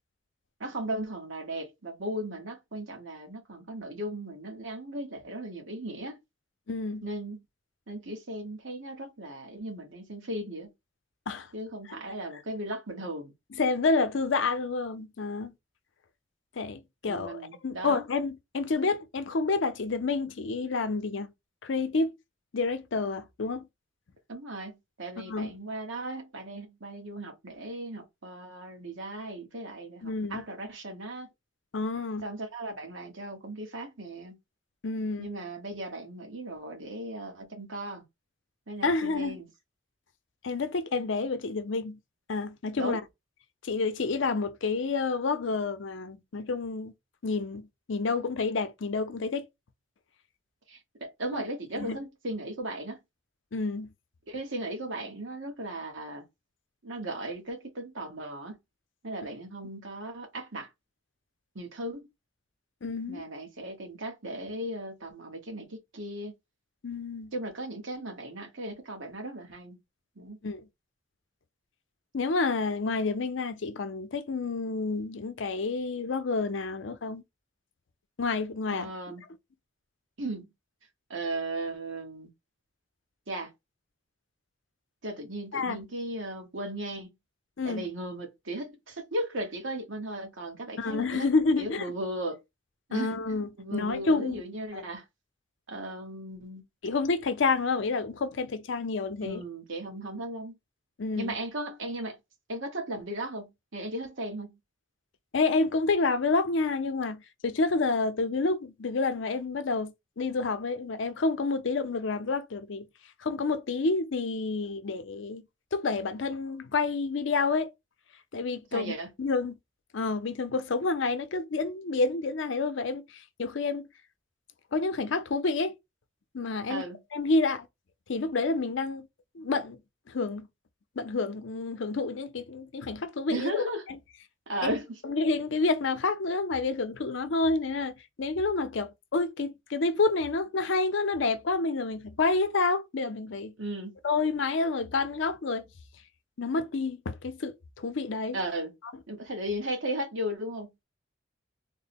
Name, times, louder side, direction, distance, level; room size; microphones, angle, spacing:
voice 1, 0.6-6.2 7.0-7.4 7.9-10.7 11.5-13.3 17.0-18.0 24.3-31.3 32.2-34.4 35.2-38.0 38.7-39.5 42.8-43.0 50.7-53.0 54.3-56.3 56.8-58.6 59.0-60.7 61.5-62.1 63.1-66.3 67.3-69.8 70.2-70.4 78.7-79.2 80.2-80.4 81.1-82.3 83.3-83.5 85.0-87.1 87.6-91.3 91.6-92.4 92.9-93.2 93.6-95.0 95.7-96.6 99.2-100.6 101.2-102.2 102.5-104.6 118.7-119.1 126.7-127.0 133.3-133.8 134.5-135.0 143.6-144.0 148.3-148.7 149.1-150.7, right 1 dB, 80° right, 1.3 m, -36 dB
voice 2, 6.7-7.0 11.3-11.5 13.5-15.5 16.6-21.3 21.6-22.1 22.5-23.7 25.2-25.5 30.0-30.4 31.7-32.3 34.8-35.3 38.8-39.4 40.4-42.0 42.3-43.0 43.6-46.9 47.2-49.5 51.3-51.4 51.8-52.0 53.5-53.9 62.8-63.2 66.8-67.3 70.4-70.7 72.1-77.2 78.2-78.9 85.5-85.8 87.6-87.9 90.8-91.9 92.9-94.4 94.7-94.8 96.8-99.4 101.0-101.3 105.3-112.9 113.2-115.4 115.7-117.7 118.3-118.9 119.2-119.6 119.9-123.9 124.7-125.7 126.3-126.8 127.1-127.7 128.1-129.1 129.3-129.8 130.1-130.5 131.0-133.6 134.6-134.7 135.0-143.5 144.0-145.6 146.4-148.4, left 3 dB, 75° left, 0.6 m, -29 dB
3.7 x 2.1 x 4.1 m
head